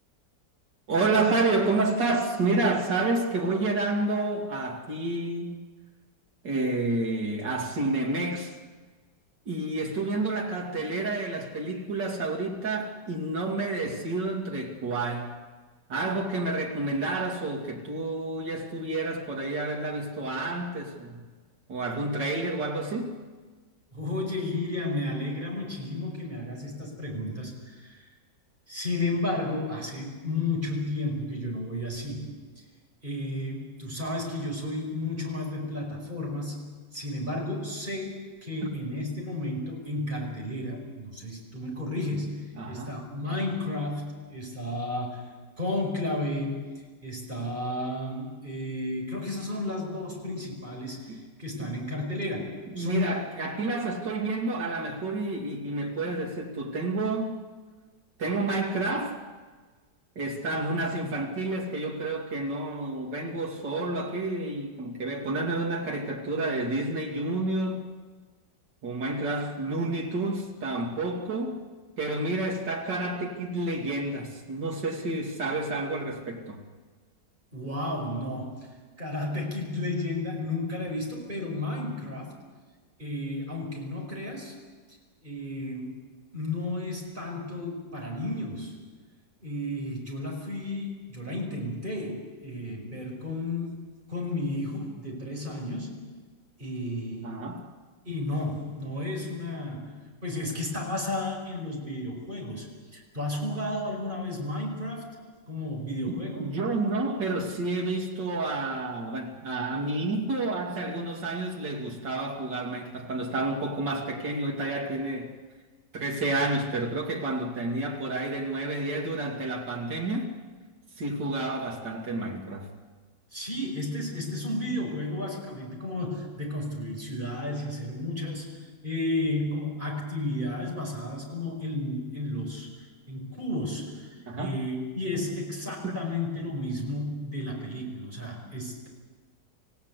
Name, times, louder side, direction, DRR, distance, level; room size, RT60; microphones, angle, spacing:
voice 1, 0.9-5.6 6.4-8.5 9.5-15.4 15.9-21.2 21.7-23.2 42.5-42.9 51.1-51.2 51.6-51.7 52.7-57.4 58.2-59.2 60.2-67.8 68.8-71.6 72.0-76.6 97.2-97.7 106.0-115.3 115.9-120.3 121.0-122.7 134.3-134.6 135.8-136.0, right 2 dB, 75° right, 0 dB, 3.1 m, -29 dB
voice 2, 23.9-28.0 28.7-32.3 33.0-46.7 47.0-53.1 77.5-82.4 83.0-84.6 85.2-86.0 86.3-88.7 89.4-93.8 94.1-96.0 96.6-97.4 98.1-99.9 100.2-106.5 123.3-138.9, left 1 dB, 25° right, 0 dB, 5.6 m, -33 dB
27.5 x 16.5 x 8.2 m, 1.4 s
omnidirectional pair, 1.9 m